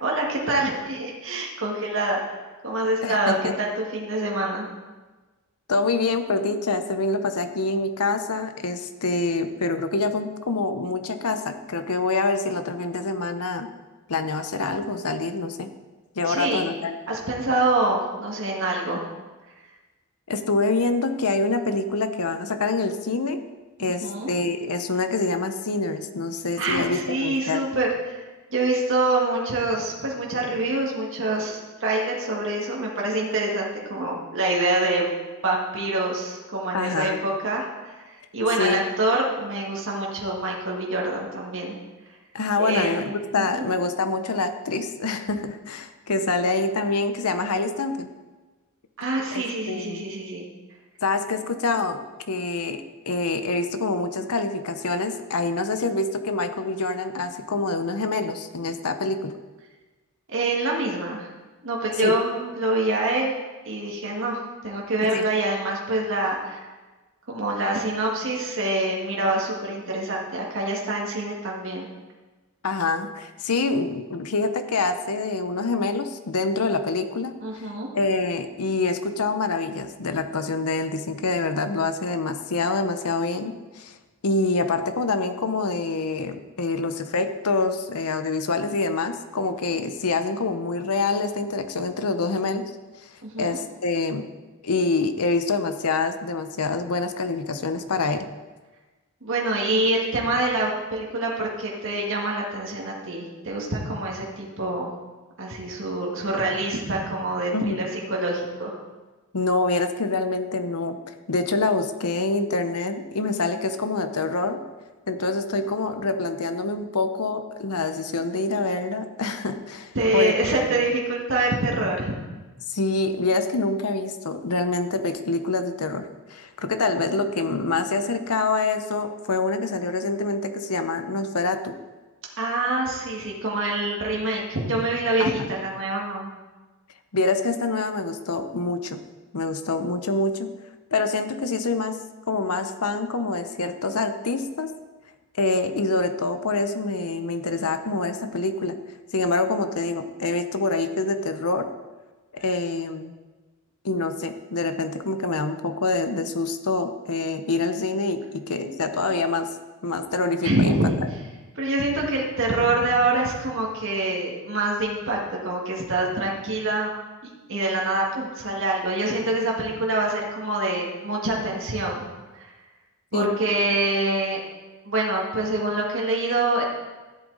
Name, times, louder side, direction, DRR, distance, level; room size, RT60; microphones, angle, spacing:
voice 1, 0.0-2.2 2.6-4.7 16.2-16.7 17.1-19.0 23.8-24.3 26.6-28.2 28.5-35.1 35.4-38.0 38.3-41.8 42.6-43.0 43.3-43.7 49.0-50.4 60.3-61.3 61.6-63.3 63.7-66.6 67.3-71.9 77.4-77.9 93.2-93.6 99.2-104.9 105.4-108.8 119.9-122.1 132.4-136.3 160.4-160.9 161.6-166.9 167.5-172.1 172.3-172.5 173.1-174.4 174.8-176.6, right 2 dB, 60° right, -2 dB, 1.9 m, -25 dB
voice 2, 3.0-3.5 5.7-13.7 14.1-15.7 16.2-17.0 20.3-23.4 23.8-27.6 36.7-37.2 38.6-38.8 42.3-48.1 49.3-50.0 51.0-52.0 52.3-59.3 62.0-62.1 65.1-65.2 72.6-77.7 77.9-83.9 84.2-92.6 93.4-94.3 94.6-98.2 107.5-107.8 109.3-114.6 115.1-120.3 122.7-131.7 135.2-135.4 137.1-139.0 139.3-140.5 140.9-142.0 142.3-144.7 145.4-148.8 149.1-151.7 152.3-153.1 153.8-159.5 159.8-160.9 173.1-173.3, left 3 dB, 85° left, 9 dB, 0.8 m, -26 dB
13.5 x 8.0 x 4.0 m, 1.2 s
head